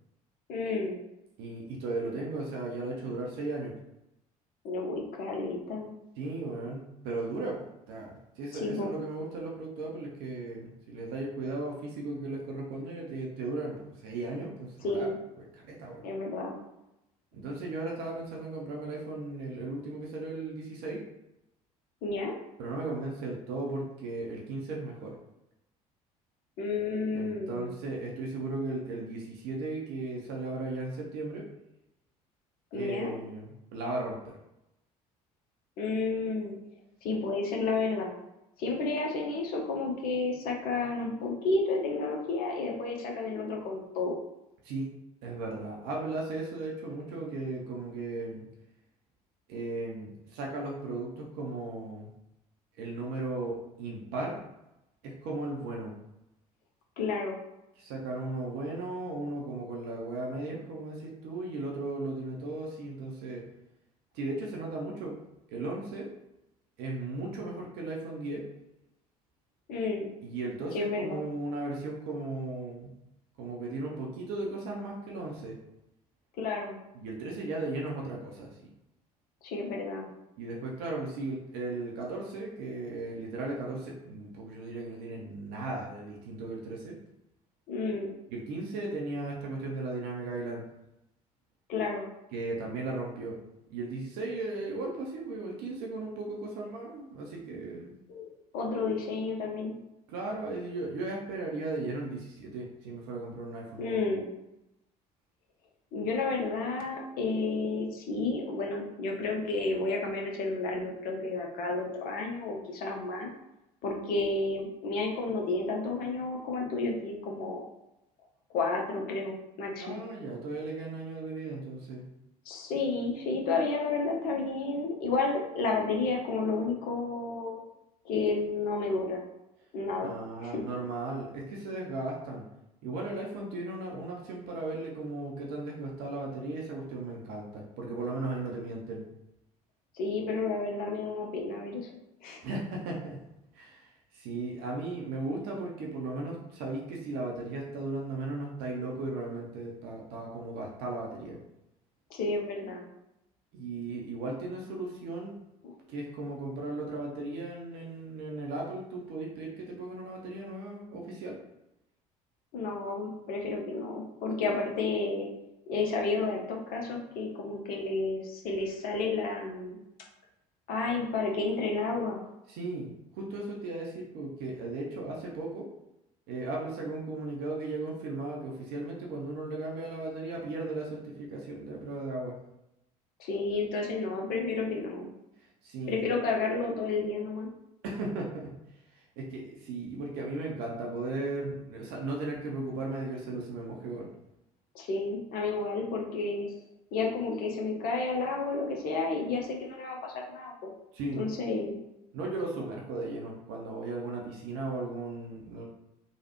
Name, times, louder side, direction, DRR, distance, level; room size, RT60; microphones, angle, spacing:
voice 1, 0.5-1.0 4.6-5.9 8.6-8.9 14.8-15.1 16.0-16.6 22.0-22.3 26.6-27.8 32.7-33.1 35.8-36.6 37.0-38.1 38.6-44.2 57.0-57.4 69.7-70.1 70.7-71.2 76.4-76.8 79.4-80.1 87.7-88.1 91.7-92.1 98.1-99.7 103.8-104.3 105.9-113.3 113.8-117.7 118.5-120.0 122.5-127.6 128.0-129.2 129.7-130.1 130.4-130.6 139.9-141.9 142.2-142.4 152.1-152.8 155.6-155.7 162.5-165.3 165.7-169.8 170.7-172.2 183.2-185.1 185.9-187.5 194.7-196.5 196.9-200.7 201.2-201.8, left 3 dB, 50° left, 0 dB, 0.7 m, -31 dB
voice 2, 1.4-3.7 6.2-15.1 15.6-16.1 17.3-21.0 22.6-25.2 27.1-31.5 32.7-34.4 44.6-44.9 45.2-48.5 49.5-52.1 52.8-54.4 55.0-55.9 57.8-63.5 64.1-65.2 65.5-66.1 66.8-68.4 70.2-72.9 73.4-75.6 76.9-78.7 80.4-86.9 88.3-90.6 92.3-93.4 93.7-98.0 100.1-104.0 119.8-122.1 130.0-132.4 132.8-139.0 142.4-143.2 143.5-151.4 153.5-155.3 155.9-161.4 172.5-175.7 176.3-182.4 185.6-186.1 187.8-188.6 188.9-194.1 200.9-201.3 202.1-205.7, right 2 dB, 55° right, -1 dB, 0.6 m, -36 dB
3.2 x 2.3 x 3.0 m, 0.89 s
figure-of-eight pair, 55°, 19 cm